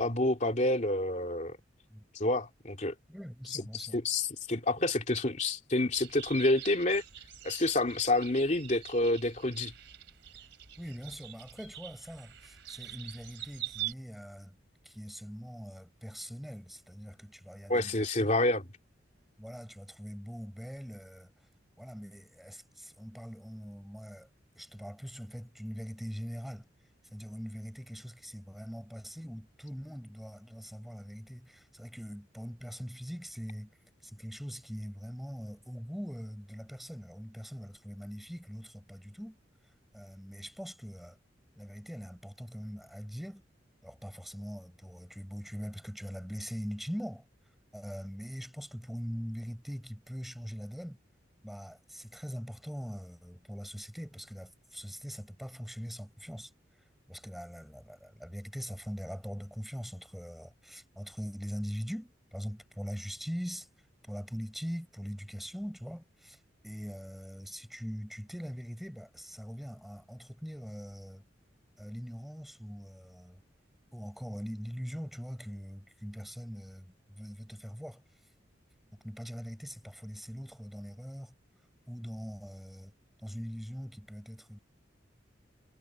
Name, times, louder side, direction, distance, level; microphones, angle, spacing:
voice 1, 0.0-1.6 2.1-2.9 3.5-3.6 3.9-7.0 7.4-9.7 17.7-18.7, left 2 dB, 40° left, 2.7 m, -28 dB
voice 2, 3.1-4.0 10.8-14.6 14.8-18.3 19.4-21.3 21.8-24.3 24.6-26.7 27.1-33.7 34.0-39.4 39.9-41.2 41.6-43.4 43.8-47.3 47.7-51.0 51.4-56.5 57.1-63.7 64.1-71.3 71.8-73.4 73.9-78.0 78.9-81.3 81.9-82.9 83.2-84.6, equal, ahead, 5.4 m, -42 dB
sound 1, 5.9-13.9, right 14 dB, 75° right, 2.8 m, -45 dB
head